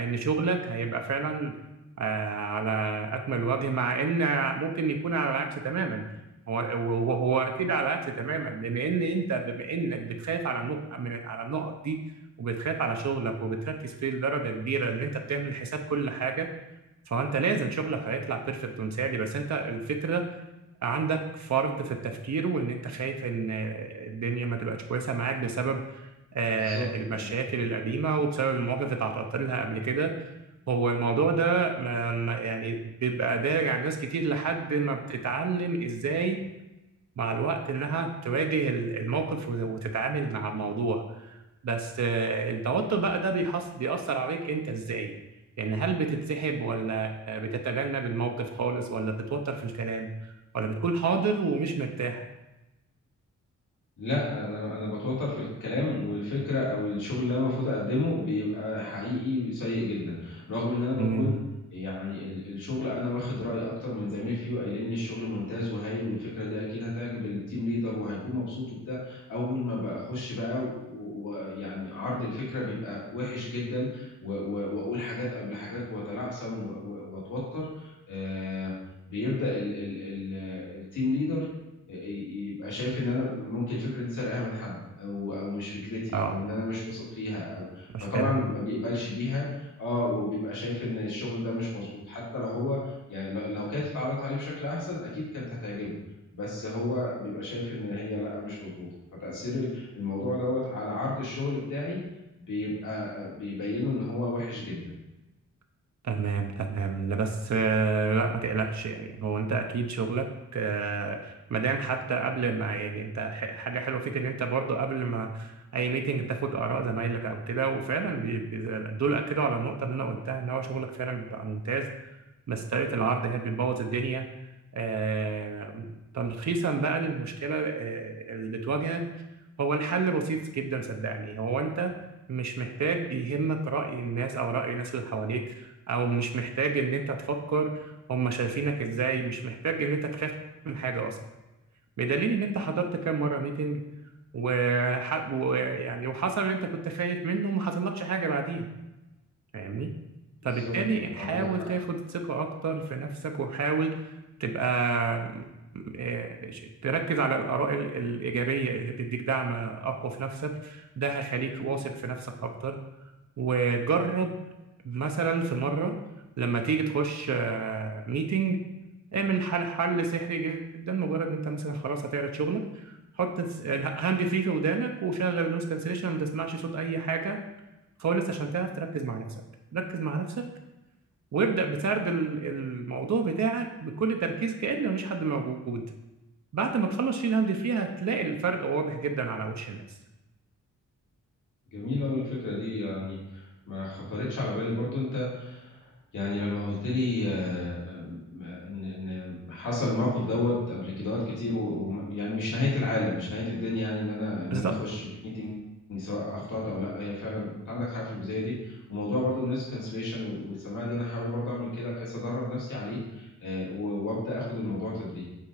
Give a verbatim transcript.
إن شغلك هيبقى فعلًا آآ على أكمل وجه، مع إن ممكن يكون على العكس تمامًا، هو هو هو أكيد على العكس تمامًا، بما إن أنت بما إنك بتخاف على النق من على النقط دي، وبتخاف على شغلك وبتركّز فيه لدرجة كبيرة إن أنت بتعمل حساب كل حاجة، فأنت لازم شغلك هيطلع perfect ومثالي، بس أنت الفكرة عندك فرط في التفكير، وإن أنت خايف إن الدنيا ما تبقاش كويسة معاك بسبب آآ بالضبط. المشاكل القديمة، وبسبب المواقف اللي اتعرضت لها قبل كده. هو الموضوع ده ما ما يعني بيبقى داير على ناس كتير لحد ما بتتعلم إزاي مع الوقت إنها تواجه ال الموقف و وتتعامل مع الموضوع. بس آه، التوتر بقى ده بيحص بيأثّر عليك أنت إزاي؟ يعني هل بتتسحب والّا بتتجنب الموقف خالص والّا بتتوتر في الكلام والّا بتكون حاضر ومش مرتاح؟ لأ، أنا أنا باتوتر في الكلام، والفكرة أو الشغل اللي أنا المفروض أقدّمه بيبقى حقيقي سيء جدًا، رغم إن أنا باكون إمم. يعني ال الشغل أنا واخد رأي أكتر من زميل فيه وقايلين لي الشغل ممتاز وهايل والفكرة دي أكيد هتعجب الteam leader وهيكون مبسوط وبتاع، أول ما باخش بقى و ويعني عرض الفكرة بيبقى وِحِش جدًا و و وأقول حاجات قبل حاجات وأتلعثم و و وأتوتر، آآ بيبدأ ال ال ال الteam leader آآ ي يبقى شايف إن أنا ممكن الفكرة دي سارقها من حد أو أو مش فكرتي أو إن آه، أنا مش واثق فيها أو فطبعًا مشكلة. ما بيقبلش بيها آه، وبيبقى شايف إن الشغل ده مش مضبوط، حتى لو هو يعني ل لو كانت اتعرضت عليه بشكل أحسن أكيد كانت هتعجبه، بس هو بيبقى شايف إن هي لأ، مش مضبوطة، فتأثير ال الموضوع دوّة على عرض الشغل بتاعي بيبقى بيبيّنه إن هو وِحِش جدًا. تمام، تمام. لا بس آه، لأ ما تقلقش يعني، هو أنت أكيد شغلك آآ ما دام حتى قبل ما يعني أنت ح حاجة حلوة فيك إن أنت برضه قبل ما أي meeting تاخد آراء زمايلك أو كده، وفعلًا بي بي دول أكدوا على النقطة اللي أنا قُلتها، إن هو شغلك فعلًا بيبقى ممتاز، بس طريقة العرض هي اللي بتبوّظ الدنيا. آآ تلخيصًا بقى للمشكلة آآ اللي بتواجهك، هو الحل بسيط جدًا صدّقني، هو أنت مش محتاج يهمك رأي الناس أو رأي الناس اللي حواليك، أو مش محتاج إن أنت تفكّر هُم شايفينك إزاي، مش محتاج إن أنت تخاف من حاجة أصلًا، بدليل إن أنت حضرت كام مرّة meeting وح ويعني وحصل اللي أنت كنت خايف منه وما حصلكش حاجة بعديه، فاهمني؟ بالضبط، فبالتالي عندك حاول حق. تاخد ثقة أكتر في نَفْسك، وحاول تبقى آآ ش تركّز على الآراء ال الإيجابية اللي بتدّيك دعم أقوى في نَفْسك، ده هيخلّيك واثق في نَفْسك أكتر. وجرّب مثلًا في مرّة لمّا تيجي تخش meeting، اعمل حل حل سحري جدًا، مجرّد إن أنت مثلًا خلاص هتعرض شغلك، حُط س هاند فري في ودانك وشغّل noise cancellation، ما تسمعش صوت أي حاجة خالص عشان تعرف تركّز مع نَفْسك. ركّز مع نَفْسك وابدأ بسرد ال الموضوع بتاعك بكل تركيز كأن ما فيش حد موجود. بعد ما تخلّص شيل هاند فري هتلاقي الفرق واضح جدًا على وش الناس. جميلة أوي الفكرة دي، يعني ما خطرتش على بالي برضه. أنت يعني لمّا قُلت لي آمم إن إن حصل الموقف دوّة قبل كدهوّة كتير و وم يعني مش نهاية العالم، مش نهاية الدنيا يعني إن أنا إن أنا بالضبط. أخُش في meeting سواء أخطأت أو لأ، هي فعلًا أنت عندك حق في الجزئية دي. وموضوع برضه الnoise cancellation وال والسماعة دي أنا هاحاول برضه أعمل كده بحيث أدرّب نَفْسي عليه، آآ و وأبدأ آخُد الموضوع تدريجي.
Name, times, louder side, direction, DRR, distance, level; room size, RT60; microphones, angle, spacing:
voice 1, 0.0-1.5 2.0-6.0 6.5-12.0 12.4-16.5 17.1-20.2 20.8-30.1 30.7-36.4 37.2-45.1 45.6-50.1 50.5-52.2 61.0-61.4 86.1-86.4 87.9-88.3 106.0-121.9 122.5-124.2 124.7-125.9 126.1-129.0 129.6-131.9 132.3-140.3 140.6-141.2 142.0-143.8 144.3-148.7 149.5-149.9 150.4-154.1 154.4-155.5 155.7-162.8 163.4-164.3 164.8-165.9 166.4-168.6 169.1-177.4 178.0-179.3 179.7-180.5 181.3-185.8 186.5-189.8 204.5-204.7, right 5 dB, 65° right, 4 dB, 0.8 m, -29 dB
voice 2, 26.5-27.3 54.0-61.4 61.7-78.7 79.1-81.5 81.9-95.9 96.3-98.9 99.2-102.0 102.5-104.9 150.4-151.7 191.7-205.6 205.9-215.3, left 2 dB, 80° left, -6 dB, 2.7 m, -32 dB
8.7 x 3.8 x 4.9 m, 0.97 s
wide cardioid pair, 115°, 30 cm